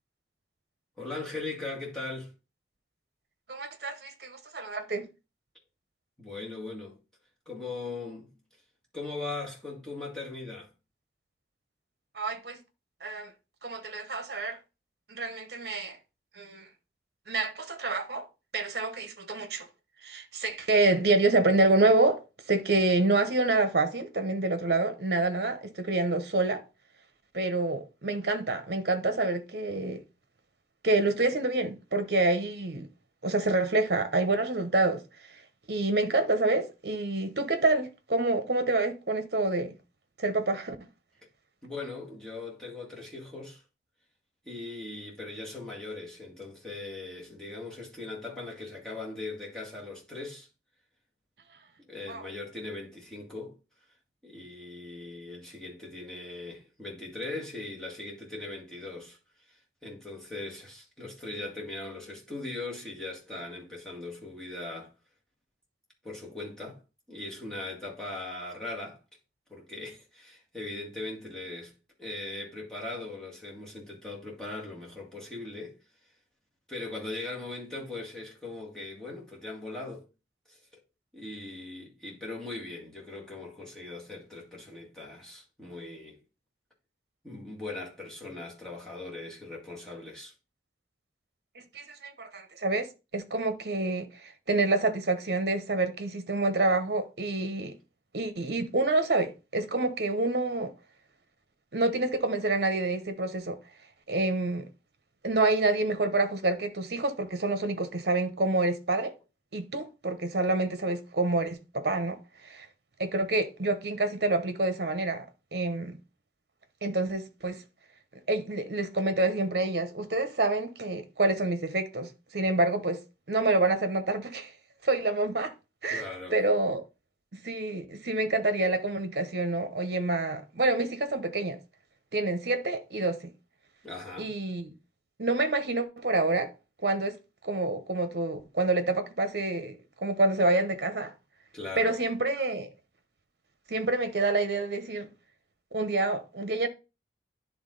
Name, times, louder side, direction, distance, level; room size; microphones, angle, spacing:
voice 1, 1.0-2.3 6.2-7.0 7.5-8.3 8.9-10.7 41.6-43.6 44.4-50.5 51.8-53.5 54.2-59.2 59.5-64.9 66.0-66.8 67.1-69.0 69.5-71.7 72.0-75.8 76.7-80.0 80.5-80.6 81.1-86.2 87.2-90.3 125.9-126.4 133.8-134.3 141.5-142.0, left 2 dB, 5° left, 2.1 m, -39 dB
voice 2, 3.5-5.1 12.1-12.6 13.0-13.3 13.6-14.6 15.1-16.0 16.4-16.7 17.3-18.3 18.5-19.7 20.0-22.2 22.5-26.6 27.3-30.0 30.8-32.9 33.2-35.0 35.7-39.7 40.2-40.8 52.1-52.2 91.7-97.7 98.1-100.7 101.7-103.6 104.1-104.7 105.2-109.1 109.5-112.7 113.0-115.2 115.5-116.0 116.8-117.6 118.3-123.0 123.3-124.5 124.8-125.5 125.8-126.0 126.3-126.8 127.4-131.6 132.1-133.2 134.2-134.7 135.2-136.5 136.8-137.1 137.4-141.1 141.8-142.7 143.7-145.1 145.7-146.7, right 2 dB, 60° right, 0.9 m, -27 dB
10.5 x 3.5 x 4.0 m
head